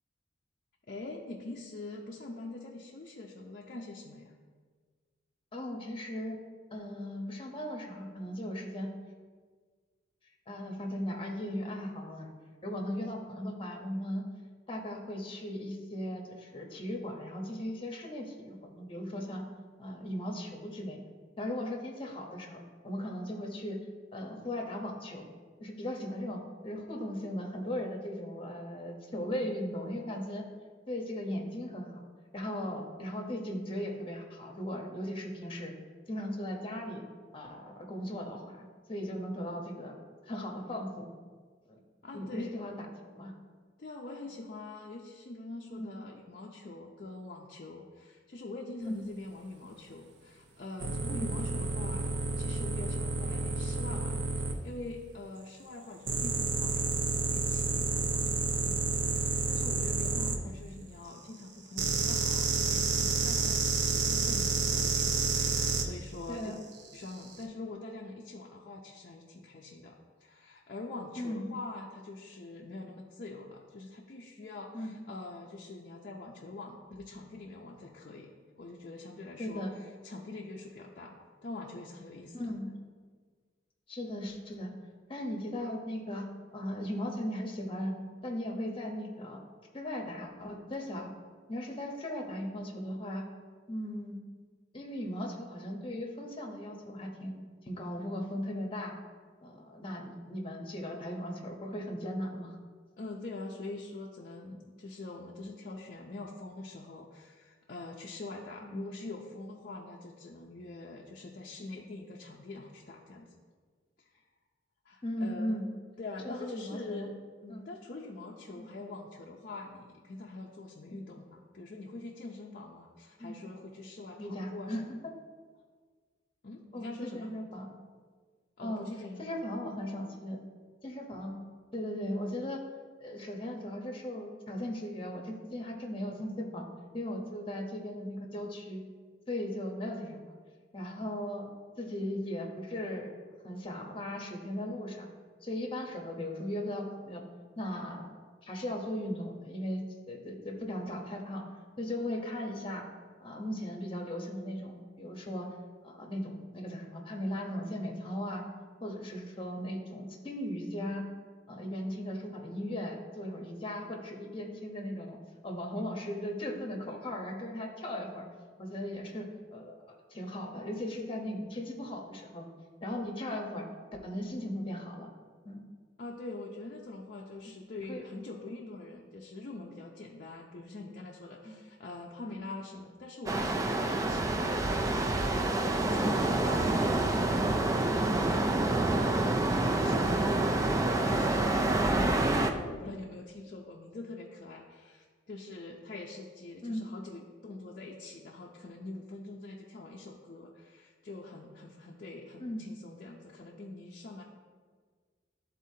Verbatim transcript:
哎，你平时不上班，在家里休息的时候都在干些什么呀？哦，我平时嗯不上班的时候，可能就有时间呃发展点儿业余爱好了。如果能约到朋友的话，我们大概会去一些就是体育馆，然后进行一些室内体育活动，比如说像呃羽毛球之类的。然后如果说天气好的时候，我们可能就会去呃户外打网球，就是比较喜欢这种就是互动性的很多人的这种呃球类运动，因为感觉对这个眼睛很好。然后然后对颈椎也特别好。如果尤其是平时经常坐在家里呃工作的话，所以就能得到这个很好的放松。呃，啊，你你喜对，欢打球吗？对啊，我也很喜欢，尤其是你刚刚说的羽毛球跟网球，就是我也经常在嗯这边玩羽毛球。呃，讲到羽毛球的话，其实我比较喜欢在室外玩，因为呃，室外的话，你说天气很好，可以和朋友一起打羽毛球，挺有意思的。但是我觉得比较麻烦的就是你要经常和朋友约好，因为可能大家的时间不一样这样子，所以说这个对，需要弄。但是如果大家能一起玩的话，其实还是挺开心的。而网球的嗯话，它就是没有那么自由了，就是它必须要，嗯，呃，就是你要在网球的网那个场地里面玩才可以。我就觉得相对来说，是的，场地的约束比较大，但网球也是很有意思的。嗯，是的，是的。但是你提到那个呃羽毛球，你还是喜欢，但你也会在那个室外打。我在想，你要是在室外打羽毛球的话，嗯，因为羽毛球好像对于风向的要求还挺挺高的。如果风特别大，呃，那你你们这个打羽毛球不是会很艰难吗？嗯，对啊，所以说只能就是我们都是挑选没有风的时候，呃，去室外打。如果是有风的话，那就只能约就是在室内定一个场地，然后去打这样子。呃，嗯嗯，对啊，那就确实羽毛球，是，嗯，嗯但除了羽毛球还有网球的话，你平常还有做什么运动吗？比如说你会去健身房吗？还是嗯，说会去室外瑜伽。跑步啊什么的？嗯，你我不去健刚说什么？身房。哦，不哦，去健身房。健身房我很少去。健身房，对对对，我觉得，呃，首先主要是受条件制约，我这附近还真没有健身房，因为我住在这边的那个郊区，所以就没有健身房。然后自己也不是很想花时间在路上，所以一般时候，比如说约不到朋友，那还是要做运动的，因为这这这不想长太胖，所以就会看一下。啊、目前比较流行的那种，比如说呃那种那个叫什么帕梅拉那种健美操啊，或者是说那种轻瑜伽，呃一边听着舒缓的音乐做一会儿瑜伽，或者是一边听着那种呃网红老师的振奋的口号儿，然后跟着他跳一会儿，我觉得也是呃挺好的，尤其是在那种天气不好的时候，然后你跳一会儿，感觉心情都变好了。嗯，啊，对，我觉得那种的话，就是对于你会，很久不运动的人，就是入门比较简单。比如说像你刚才说的，嗯呃，帕梅拉了什么的。但是我觉得如果天气热的话，呃，或者说你有一个比较高的那个呃什么那个叫什么，我不知道你有没有听说过，名字特别可爱，就是它也是接就是嗯好几个动作在一起，然后可能你五分钟之内就跳完一首歌，就很很很对，很嗯。轻松这样子，可能比你上班。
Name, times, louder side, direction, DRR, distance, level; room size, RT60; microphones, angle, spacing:
voice 1, 0.9-4.3 42.0-42.5 43.8-52.1 52.4-66.5 66.9-78.3 78.6-82.5 103.0-113.3 114.1-114.2 114.9-115.5 116.0-124.9 126.4-127.4 128.6-129.3 176.0-204.2, left 2 dB, 50° left, -2 dB, 0.5 m, -44 dB
voice 2, 5.5-6.4 6.7-8.9 10.5-12.3 12.6-14.2 14.7-19.4 19.8-21.0 21.4-22.6 22.8-23.8 24.1-25.3 25.6-30.4 30.9-32.0 32.3-35.7 36.1-37.0 37.3-38.6 38.9-39.9 40.3-41.1 41.7-41.8 42.1-42.7 43.0-43.3 45.7-45.9 48.8-49.0 51.1-51.3 60.2-60.3 66.3-66.6 71.2-71.4 74.7-74.9 79.4-79.7 82.3-82.7 83.9-84.7 85.1-86.2 86.5-87.9 88.2-89.4 89.7-91.1 91.5-93.2 93.7-94.2 94.7-97.3 97.7-98.9 99.4-102.6 108.6-108.8 115.0-115.6 116.2-117.1 117.5-117.6 118.6-118.7 123.2-123.4 124.2-124.8 126.7-127.7 128.6-128.9 129.2-130.4 130.8-131.4 131.7-132.6 133.0-136.7 136.9-138.8 139.3-140.2 140.7-141.5 141.8-143.1 143.4-145.1 145.4-147.2 147.6-148.1 148.4-151.4 151.8-152.8 153.2-155.5 155.8-158.5 158.8-161.0 161.5-165.2 165.4-168.2 168.6-169.3 169.5-169.8 170.1-172.5 172.8-173.6 174.0-175.1 175.4-175.6 177.9-178.0 181.4-181.5 182.2-182.3 183.3-183.4 187.1-187.3 196.6-196.8 202.4-202.6, left 1 dB, 30° left, 1 dB, 0.9 m, -37 dB
sound 1, 50.8-54.5 56.1-60.4 61.8-65.9 67.1-67.3, right 4 dB, 65° right, 0.6 m, -30 dB
sound 2, 183.3-192.5, right 2 dB, 15° right, 0.3 m, -27 dB
12.0 x 4.1 x 2.8 m, 1.5 s
head